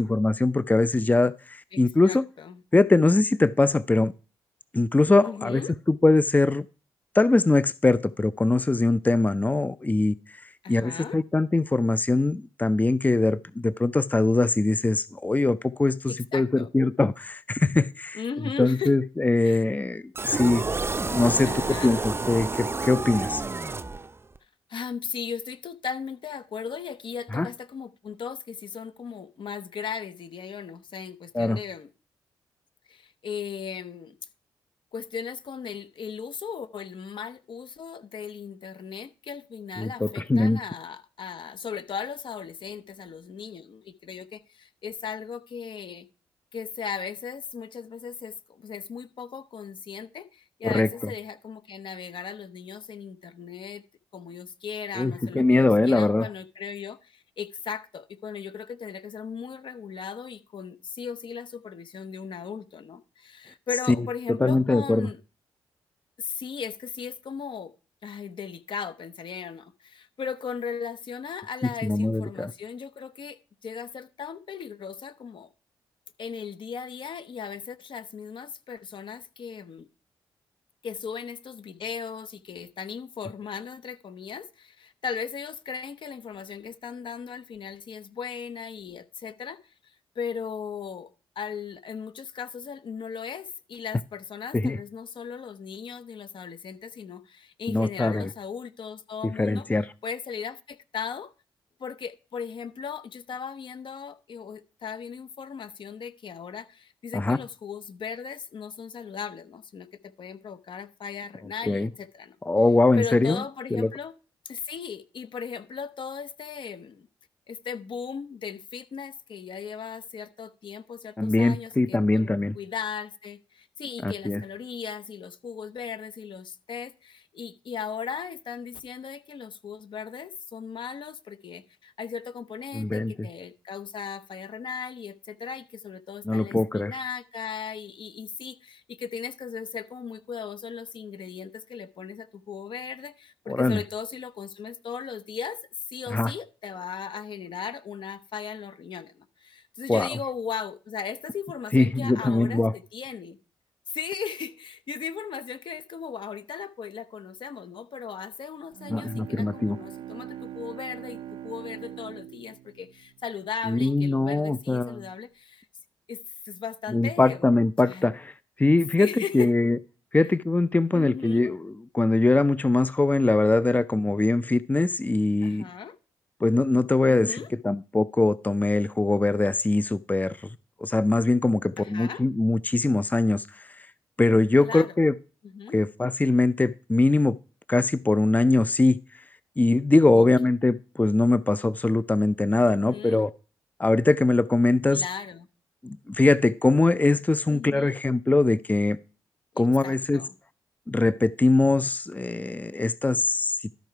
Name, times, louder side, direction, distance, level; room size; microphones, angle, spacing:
voice 1, 0.0-2.2 2.7-4.1 4.7-5.6 6.0-6.7 7.1-18.2 18.6-20.6 21.0-23.4 27.3-27.5 31.3-31.6 39.8-40.6 50.6-50.9 55.0-56.3 63.9-64.0 64.4-65.1 71.8-72.5 94.5-94.8 97.7-98.3 99.4-99.9 107.1-107.4 111.7-111.9 112.5-113.4 113.7-113.9 121.2-122.6 124.0-124.4 132.7-133.3 136.2-136.9 143.5-143.8 146.1-146.3 149.9-150.1 151.7-152.7 158.9-159.8 163.7-165.0 166.9-168.3 168.6-169.1 169.3-169.8 170.1-175.6 176.4-177.4 177.6-180.5 180.8-183.4 184.2-185.1 185.7-187.4 187.7-189.0 189.6-193.3 193.8-195.0 195.8-199.0 199.6-200.2 200.9-203.7, left 2 dB, 20° left, 0.5 m, -22 dB
voice 2, 1.7-2.6 5.2-5.7 10.6-11.2 16.1-16.7 18.1-18.9 19.4-19.6 21.4-22.0 24.7-31.9 32.9-34.2 34.9-46.1 46.5-53.8 54.1-65.2 66.2-67.7 68.0-75.5 76.2-79.9 80.8-91.1 91.4-99.7 100.0-101.3 101.8-109.9 110.2-112.4 112.9-114.1 114.4-117.1 117.5-145.6 145.9-153.4 153.9-165.7 166.1-167.5 167.8-168.1 169.0-169.5 170.9-171.6 175.4-176.0 177.1-177.5 181.8-182.2 184.6-185.0 185.4-185.8 190.1-190.3 192.7-193.2 194.9-195.5 197.5-198.0 199.5-200.3, left 7 dB, 60° left, 0.8 m, -37 dB
sound 1, 20.1-24.4, right 3 dB, 25° right, 0.6 m, -30 dB
Bowed string instrument, 158.7-163.8, right 11 dB, 70° right, 0.6 m, -42 dB
12.5 x 4.6 x 4.5 m
supercardioid pair, 45°, 9 cm